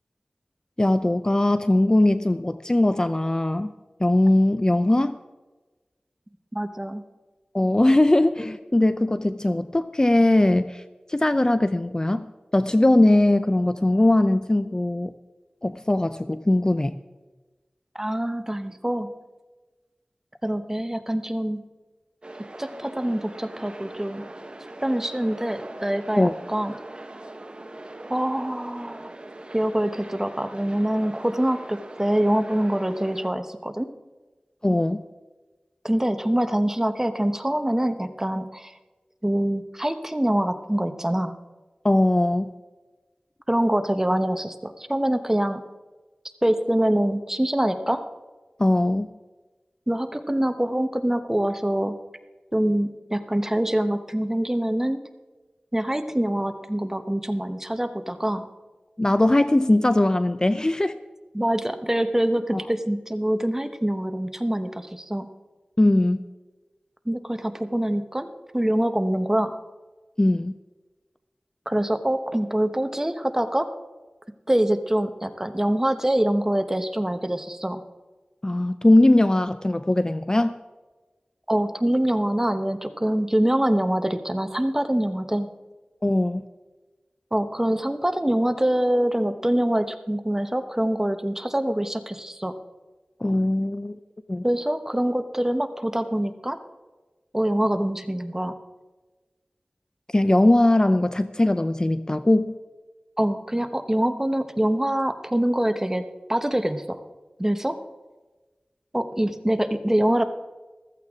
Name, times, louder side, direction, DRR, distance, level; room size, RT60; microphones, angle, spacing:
voice 1, 0.8-3.7 4.0-5.2 7.5-10.8 11.1-12.3 12.5-15.1 15.6-16.9 26.2-26.3 34.6-35.0 41.8-42.5 48.6-49.1 59.0-61.0 65.8-66.3 70.2-70.5 78.4-80.6 86.0-86.4 93.2-94.0 94.3-94.4 100.1-102.6, left 1 dB, 25° left, 11 dB, 0.4 m, -20 dB
voice 2, 6.5-7.0 18.0-19.1 20.4-21.6 22.6-24.2 24.8-26.7 28.1-29.1 29.5-33.9 35.8-38.7 39.2-41.3 43.5-45.6 46.4-48.0 49.9-51.9 52.5-55.0 55.7-58.4 61.3-65.3 67.1-69.6 71.7-73.7 74.5-77.8 81.5-85.5 87.3-92.5 94.4-96.6 97.3-98.5 103.2-107.0 107.4-107.8 108.9-110.2, right 1 dB, 15° right, 8 dB, 0.9 m, -25 dB
sound 1, 22.2-33.3, right 1 dB, 40° right, 1.1 m, -41 dB
15.0 x 13.5 x 3.6 m, 1.2 s
wide cardioid pair, 70°, 3 cm